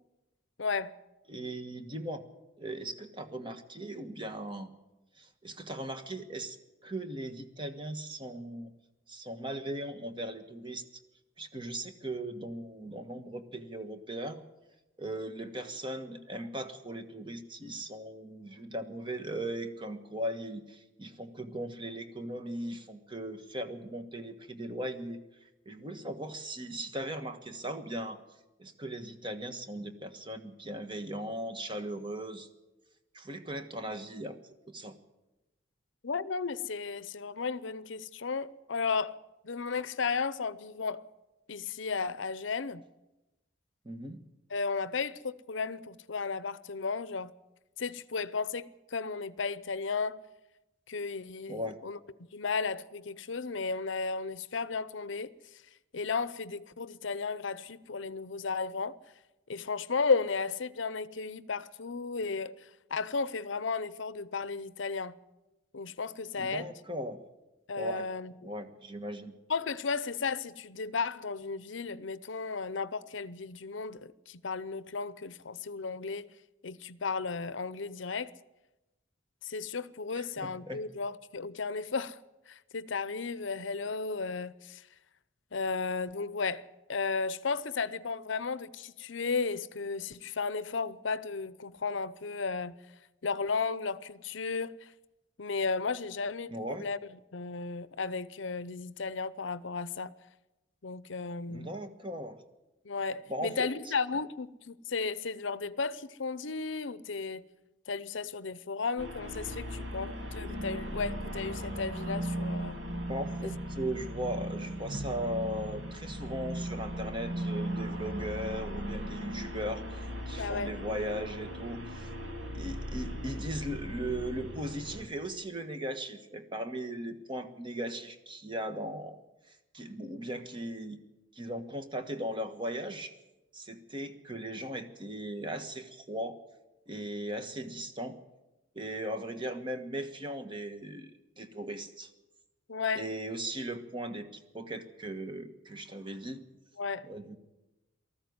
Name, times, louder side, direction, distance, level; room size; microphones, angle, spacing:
voice 1, 0.6-0.9 36.0-39.1 39.4-41.0 41.5-42.8 44.5-47.3 47.8-50.2 50.9-52.0 52.3-55.3 55.9-59.0 59.5-65.1 65.7-66.7 67.7-68.5 69.5-76.3 76.6-78.3 79.4-82.2 82.5-84.8 85.5-86.6 86.9-92.7 93.2-94.9 95.4-100.1 100.8-101.7 102.8-107.4 107.9-112.8 113.4-113.9 120.4-120.7 142.7-143.1 146.8-147.1, left 4 dB, 75° left, 0.7 m, -34 dB
voice 2, 1.3-2.2 2.6-4.7 5.2-6.6 6.8-8.7 9.1-10.8 11.4-14.4 15.0-25.2 25.6-28.2 28.6-32.5 33.1-34.4 34.7-34.9 43.8-44.2 51.5-51.8 66.4-67.2 67.8-68.1 68.4-69.3 80.1-80.8 96.5-96.9 101.5-102.4 103.3-103.7 113.1-122.1 122.5-129.2 129.5-131.0 131.3-133.1 133.5-136.4 136.9-138.2 138.7-142.1 142.9-146.4 147.0-147.4, right 1 dB, 25° right, 1.4 m, -38 dB
sound 1, 109.0-125.0, equal, 70° right, 2.7 m, -38 dB
19.0 x 14.5 x 9.6 m
head